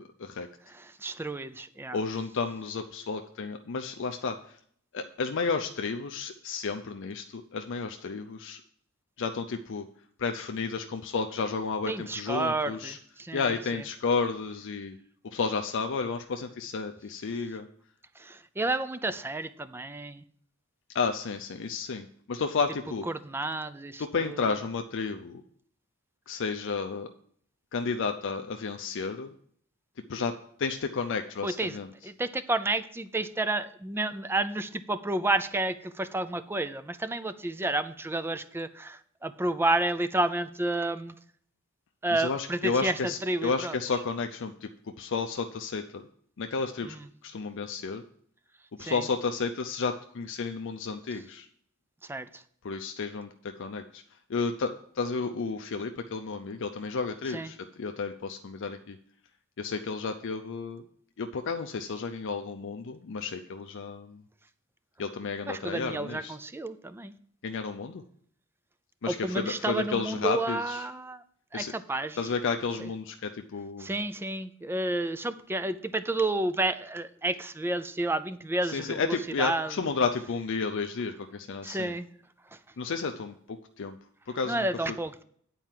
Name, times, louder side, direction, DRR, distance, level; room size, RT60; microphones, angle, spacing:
voice 1, 0.7-2.0 11.9-13.5 18.2-20.2 23.1-24.4 31.4-31.8 32.0-41.2 42.0-43.8 46.9-47.0 48.8-49.0 52.1-52.4 57.3-57.5 65.5-67.1 69.1-71.2 71.5-72.2 72.8-72.9 73.8-79.7 81.6-82.1 84.5-85.2, right 2 dB, 10° right, 13 dB, 0.4 m, -31 dB
voice 2, 1.9-4.4 4.9-8.6 9.2-9.9 10.2-13.0 13.3-15.0 15.2-17.7 20.9-23.1 24.0-25.4 26.3-27.1 27.7-29.3 30.1-30.3 30.6-31.9 42.1-44.7 45.0-46.0 46.4-47.0 47.2-48.0 48.8-51.5 52.6-54.0 54.3-59.0 59.6-60.8 61.2-64.2 65.0-66.3 67.4-68.0 69.0-70.9 71.5-71.7 72.2-74.0 78.6-81.9 82.8-84.0 84.3-84.7, left 4 dB, 60° left, 6 dB, 0.5 m, -32 dB
9.3 x 4.5 x 7.4 m, 0.62 s
head